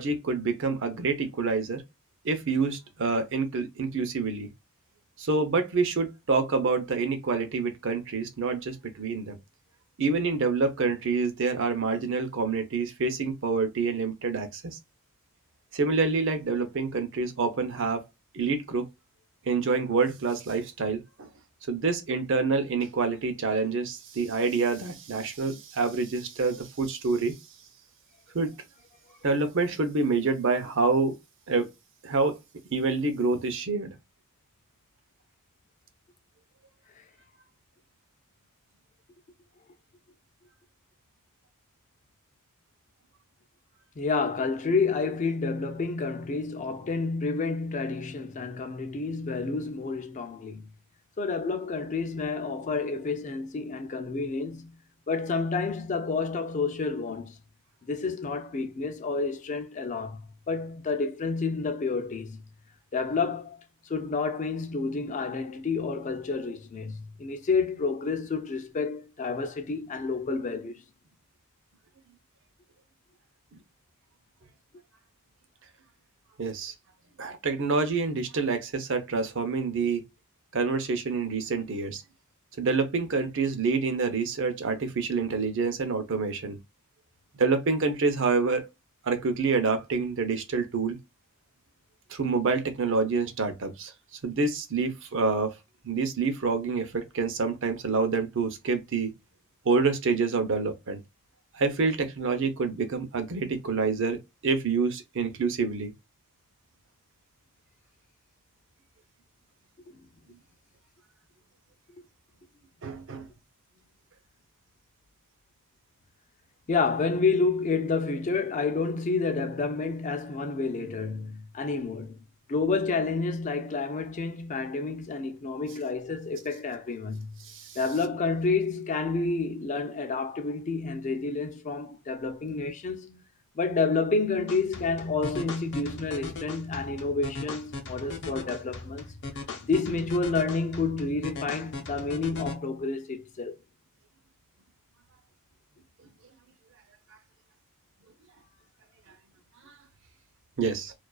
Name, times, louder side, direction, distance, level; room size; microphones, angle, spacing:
voice 1, 0.0-1.8 2.2-4.5 5.2-9.4 10.0-14.8 15.7-18.0 18.3-18.9 19.5-21.3 21.7-27.4 28.3-28.5 29.2-31.2 31.5-31.7 32.0-32.4 32.7-34.0 76.4-76.7 77.2-80.0 80.5-82.0 82.6-86.6 87.4-88.7 89.0-91.0 92.1-93.9 94.2-95.5 95.8-99.1 99.6-101.0 101.5-105.9 112.8-113.3 127.4-127.8 149.6-149.7 150.6-150.9, right 4 dB, 60° right, 0.6 m, -27 dB
voice 2, 44.0-50.7 51.2-54.8 55.1-57.4 57.8-60.2 60.5-62.4 62.9-63.6 63.8-70.8 116.7-122.2 122.5-127.3 127.8-133.2 133.6-139.1 139.6-143.6, left 4 dB, 35° left, 0.4 m, -29 dB
sound 1, 134.5-142.5, left 3 dB, 55° left, 0.7 m, -39 dB
2.4 x 2.3 x 2.2 m
head